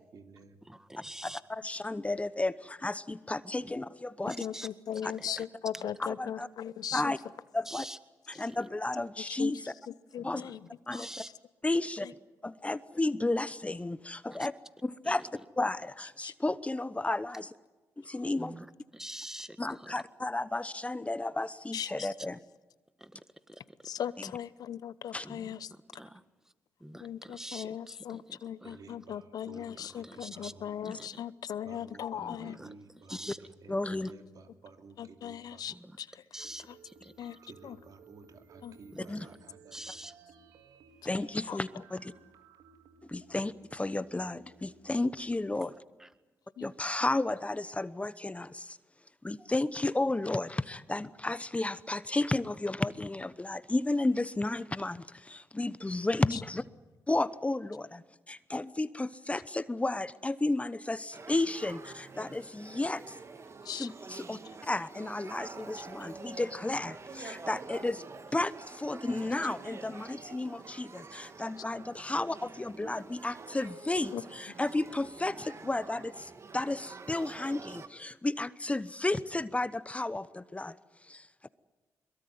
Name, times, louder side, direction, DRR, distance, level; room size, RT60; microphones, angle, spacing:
voice 1, 0.0-0.6 28.6-31.0 31.6-35.6 37.4-40.0, right 4 dB, 65° right, 5 dB, 2.8 m, -54 dB
voice 2, 0.6-1.4 4.3-5.5 5.7-5.9 6.9-7.0 7.6-8.0 8.3-8.6 10.2-10.6 10.9-11.3 14.3-14.5 15.0-15.3 18.4-19.9 22.0-22.1 23.0-23.9 25.2-26.5 26.8-28.8 29.8-30.5 30.8-31.2 32.2-32.7 33.1-33.5 34.0-34.1 35.7-36.0 36.3-37.3 38.9-39.4 39.7-40.1 45.7-46.1, right 1 dB, 5° right, 11 dB, 1.7 m, -47 dB
voice 3, 1.5-4.4 5.0-5.1 6.2-6.5 6.9-7.2 7.5-7.8 8.4-9.7 10.2-10.4 10.9-11.1 11.6-12.1 12.4-14.5 14.8-15.3 15.6-17.5 18.0-18.6 19.6-22.4 24.2-24.3 25.1-25.3 33.7-34.1 39.1-39.3 41.0-42.1 43.1-45.7 46.6-48.8 49.2-56.6 57.1-63.2 63.7-68.0 68.3-81.5, left 2 dB, 20° left, 15 dB, 0.9 m, -33 dB
voice 4, 4.4-5.4 5.6-7.0 9.4-9.5 10.1-10.6 10.9-11.0 16.2-16.3 21.7-22.1 23.9-25.6 27.0-32.5 35.0-36.1 37.2-37.4 38.6-38.7 41.5-41.6 46.6-46.7 63.6-63.9 74.1-74.2, left 9 dB, 70° left, 16 dB, 0.8 m, -38 dB
sound 1, 36.4-45.7, right 5 dB, 80° right, 2.1 m, -59 dB
Male speech man speaking / Child speech kid speaking / Conversation, 61.1-77.9, right 4 dB, 45° right, 1.8 m, -47 dB
22.5 x 22.0 x 9.5 m, 1.2 s
supercardioid pair, 55°, 7 cm